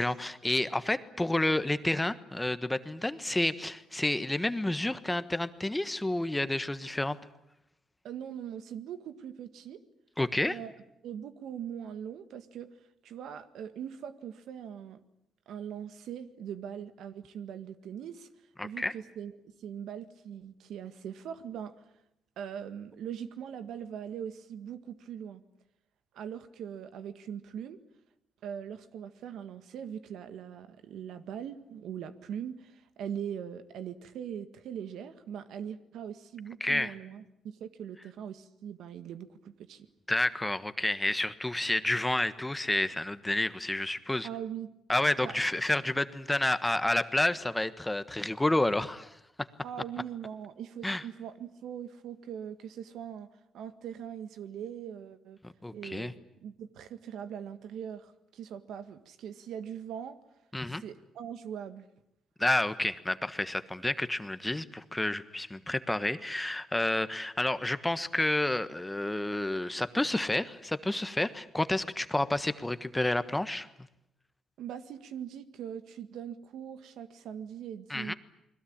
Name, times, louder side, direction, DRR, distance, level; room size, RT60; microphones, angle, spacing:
voice 1, 0.0-7.2 10.2-10.6 18.6-18.9 36.6-36.9 40.1-44.3 44.9-49.2 50.8-51.0 55.4-56.1 60.5-60.8 62.4-73.7 77.9-78.1, left 1 dB, 10° left, 12 dB, 1.3 m, -30 dB
voice 2, 8.0-9.8 10.4-10.7 11.0-12.7 13.0-15.0 15.5-18.3 18.6-21.7 22.4-25.4 26.1-27.8 28.4-39.9 44.2-44.7 45.2-45.4 49.6-53.3 53.5-55.4 55.7-60.2 60.8-61.9 74.6-78.1, right 8 dB, 80° right, 11 dB, 1.6 m, -41 dB
29.5 x 21.0 x 8.7 m, 0.83 s
cardioid pair, 90°, 0 cm